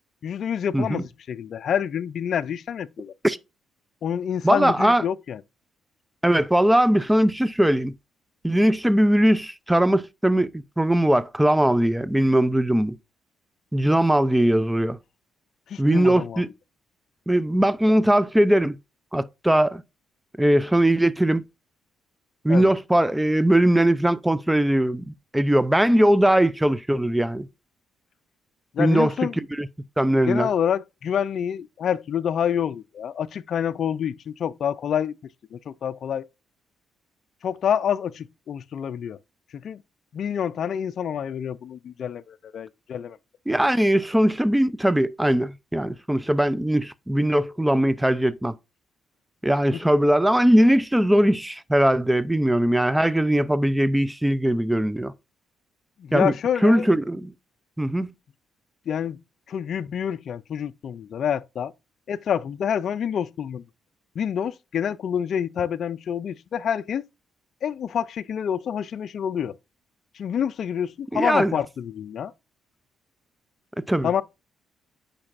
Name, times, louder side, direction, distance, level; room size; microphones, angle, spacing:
voice 1, 0.2-3.1 4.0-5.4 15.7-16.4 22.5-22.7 28.7-29.3 30.2-35.1 35.5-36.3 37.4-39.2 39.6-39.8 40.1-43.2 49.7-49.8 56.0-56.9 58.9-59.2 59.5-61.7 62.1-63.6 64.2-67.0 67.6-69.5 70.2-72.3 74.0-74.2, left 8 dB, 60° left, 0.3 m, -27 dB
voice 2, 4.4-5.0 6.2-7.9 8.4-13.0 13.7-15.0 15.8-16.5 17.3-18.8 19.1-19.8 20.4-21.4 22.4-27.5 28.8-29.1 29.5-29.7 30.0-30.5 43.5-48.6 49.4-55.1 56.1-56.3 56.6-57.3 57.8-58.1 71.1-71.5 73.9-74.1, right 1 dB, 5° right, 0.4 m, -20 dB
8.6 x 5.2 x 2.5 m
cardioid pair, 90°, 0 cm